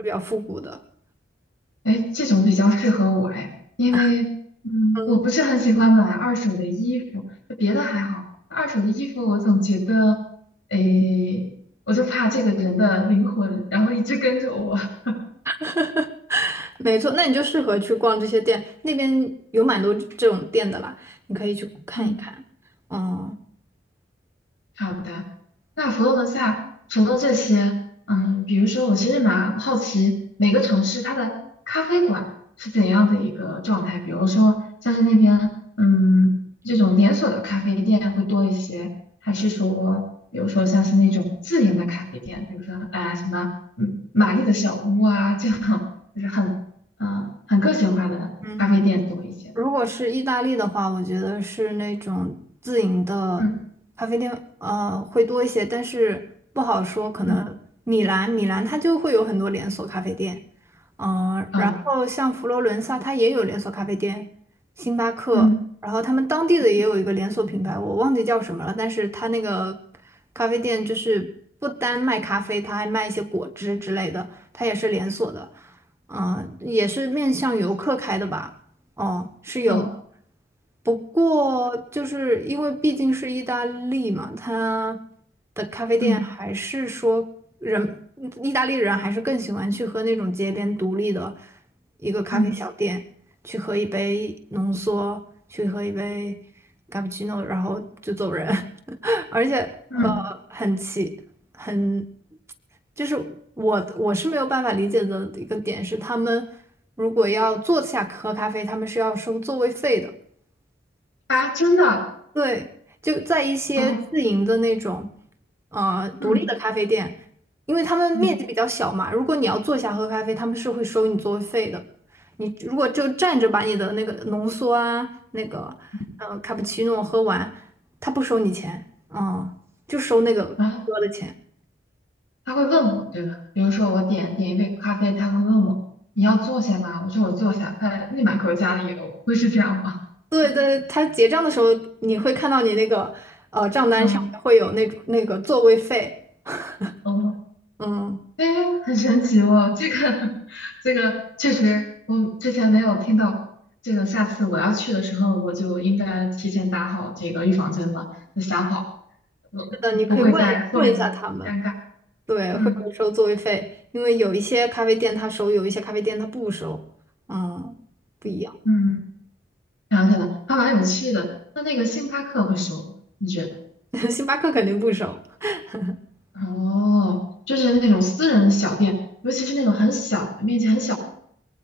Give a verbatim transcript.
比较复古的。哎，这种比较适合我哎，因为嗯，我不是很喜欢买二手的衣服，别的还好，二手的衣服我总觉得，哎，我就怕这个人的灵魂，然后一直跟着我。没错，那你就适合去逛这些店，那边有蛮多这种店的啦，你可以去看一看。嗯，好的，那佛罗伦萨除了这些，嗯，比如说我其实蛮好奇每个城市它的咖啡馆是怎样的一个状态，比如说像是那边，嗯，这种连锁的咖啡店会多一些，还是说，比如说像是那种自营的咖啡店，比如说哎什么，嗯，玛丽的小屋啊，这样就是很，嗯，很个性化的咖啡店多一些。如果是意大利的话，我觉得是那种自营的嗯咖啡店，呃，会多一些，但是不好说。可嗯能米兰，米兰它就会有很多连锁咖啡店，嗯、然嗯后像佛罗伦萨它也有连锁咖啡店，星巴克，嗯然后他们当地的也有一个连锁品牌，我忘记叫什么了，但是它那个咖啡店就是不单卖咖啡，它还卖一些果汁之类的，它也是连锁的。嗯，也是面向游客开的吧？哦，是有的。哦不过就是因为毕竟是意大利嘛，它的咖啡店嗯还是说人，意大利人还是更喜欢去喝那种街边独立的一个咖啡嗯小店，去喝一杯浓缩，去喝一杯卡布奇诺，然后就走人。而且嗯呃很奇很就是我我是没有办法理解的一个点是，他们如果要坐下喝咖啡，他们是要收座位费的。啊，真的，对，就在一些哦，自营的那种呃独立的嗯咖啡店，因为他们面积嗯比较小嘛，如果你要坐下喝咖啡，他们是会收你座位费的。你如果就站着把你的那个浓缩啊，那个呃卡布奇诺喝完，他不收你钱，嗯，就收那个啊，喝的钱。他会问我，对吧？比如说我点点一杯咖啡，他会问我你要坐下吗？我说我坐下，他立马给我加了油，会是这样吗？对对，他结账的时候，你会看到你那个呃账单上面嗯会有那那个座位费。哦，嗯，哎，很神奇哦，这个这个确实我之前没有听到过，这个下次我要去的时候，我就应该提前打好这个预防针了，就想好，我是的，你可以不会在后问问一下他面们。尴尬。对，会不会嗯收座位费？因为有一些咖啡店它收，有一些咖啡店它不收，嗯，不一样。嗯，了解了，还蛮有趣的。那那个星巴克会收吗你觉得？星巴克肯定不收。哦，就是那种私人小店，尤其是那种很小、面积很小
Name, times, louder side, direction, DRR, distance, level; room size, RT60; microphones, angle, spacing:
voice 1, 0.0-0.8 3.9-4.1 4.9-5.2 15.5-22.4 22.9-23.4 48.4-48.7 49.6-52.4 52.6-53.5 54.0-56.2 56.5-57.5 57.9-60.4 61.0-64.2 64.8-65.5 65.8-69.8 70.3-71.3 71.6-75.5 76.1-78.5 79.0-79.9 80.8-85.0 85.6-87.3 87.6-91.3 92.0-93.0 93.4-95.2 95.5-96.4 96.9-99.7 100.0-101.1 101.6-102.0 103.0-106.5 107.0-110.1 112.4-112.7 113.0-115.1 115.7-117.1 117.7-121.8 122.4-125.9 126.2-127.5 128.0-128.8 129.1-129.5 129.9-130.6 130.9-131.3 140.3-146.1 146.5-146.9 147.8-148.2 159.8-161.5 162.3-163.7 163.9-166.8 167.3-167.7 168.2-168.5 173.9-176.0, right 1 dB, 15° right, 8 dB, 1.1 m, -23 dB
voice 2, 1.8-3.5 3.8-4.3 4.6-7.2 7.6-8.2 8.5-10.2 10.7-11.4 11.9-15.2 22.0-22.2 24.8-25.2 25.8-26.6 26.9-27.7 28.1-30.1 30.4-31.3 31.7-32.2 32.6-35.5 35.8-36.3 36.6-38.9 39.2-40.0 40.3-43.5 43.8-45.8 46.1-46.5 47.0-48.3 48.6-49.5 53.4-53.5 57.3-57.4 61.5-61.7 65.3-65.5 79.7-79.8 86.0-86.2 92.3-92.5 99.9-100.1 111.3-112.0 113.8-114.0 116.2-116.4 118.1-118.3 130.6-130.8 132.5-135.7 136.2-140.0 144.0-144.2 147.0-147.3 148.4-153.4 153.8-158.0 158.4-158.8 159.5-159.7 160.1-161.1 161.4-161.7 162.5-162.8 168.2-168.4 168.6-169.0 169.9-171.3 171.6-172.8 173.2-173.5 176.4-177.2 177.5-179.0 179.2-180.9, left 1 dB, 80° left, 2 dB, 7.5 m, -21 dB
23.0 x 23.0 x 2.4 m, 0.63 s
head